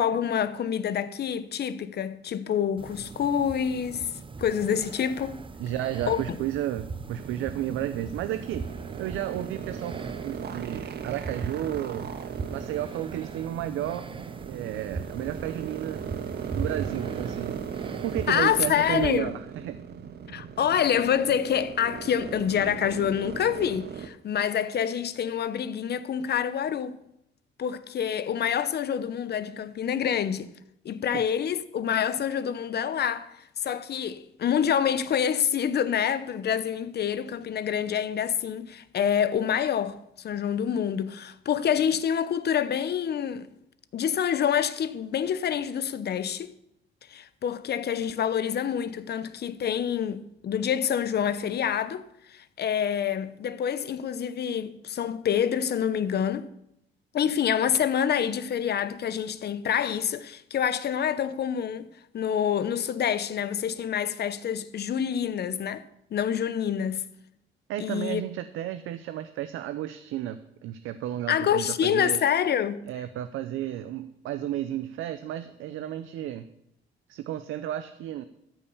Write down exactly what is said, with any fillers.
alguma comida daqui, típica? Tipo cuscuz, coisas desse tipo? Já, já, Ou... cuscuz, cuscuz já comi várias vezes. Mas aqui, eu já ouvi pessoal de Aracaju, Maceió, falou que eles têm o melhor, é, a melhor festa junina do Brasil. Assim. Por que que ah, sério? Olha, eu vou dizer que aqui de Aracaju eu nunca vi, mas aqui a gente tem uma briguinha com Caruaru, porque o maior São João do mundo é de Campina Grande, e para eles o maior São João do mundo é lá. Só que mundialmente conhecido, né, pro Brasil inteiro, Campina Grande ainda assim é o maior São João do mundo, porque a gente tem uma cultura bem de São João, acho que bem diferente do Sudeste. Porque aqui a gente valoriza muito, tanto que tem, do dia de São João é feriado, é, depois, inclusive, São Pedro, se eu não me engano. Enfim, é uma semana aí de feriado que a gente tem pra isso, que eu acho que não é tão comum no, no Sudeste, né? Vocês têm mais festas julinas, né? Não juninas. É, e também a gente até às vezes chama de festa agostina. A gente quer prolongar um pouco pra Agostina, fazer, sério? é, pra fazer um- mais um mesinho de festa, mas é, geralmente se concentra, eu acho que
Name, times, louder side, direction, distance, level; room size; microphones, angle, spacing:
voice 1, 0.0-4.1 4.4-5.4 6.1-6.4 18.3-19.3 20.3-27.0 27.6-30.5 30.8-43.5 43.9-46.5 47.1-52.0 52.3-56.5 57.1-65.8 66.1-67.0 67.8-68.2 71.3-72.8, left 8 dB, 55° left, 0.8 m, -27 dB
sound 1, 2.8-19.2, right 4 dB, 25° right, 0.8 m, -40 dB
voice 2, 5.6-12.1 12.5-14.1 14.5-16.0 16.5-17.6 18.0-19.7 31.1-31.2 67.7-72.2 72.9-76.5 77.1-78.3, right 12 dB, 90° right, 0.6 m, -32 dB
Machinery AG, 7.2-24.1, right 7 dB, 55° right, 1.0 m, -38 dB
13.5 x 5.5 x 7.0 m
cardioid pair, 90°, 20 cm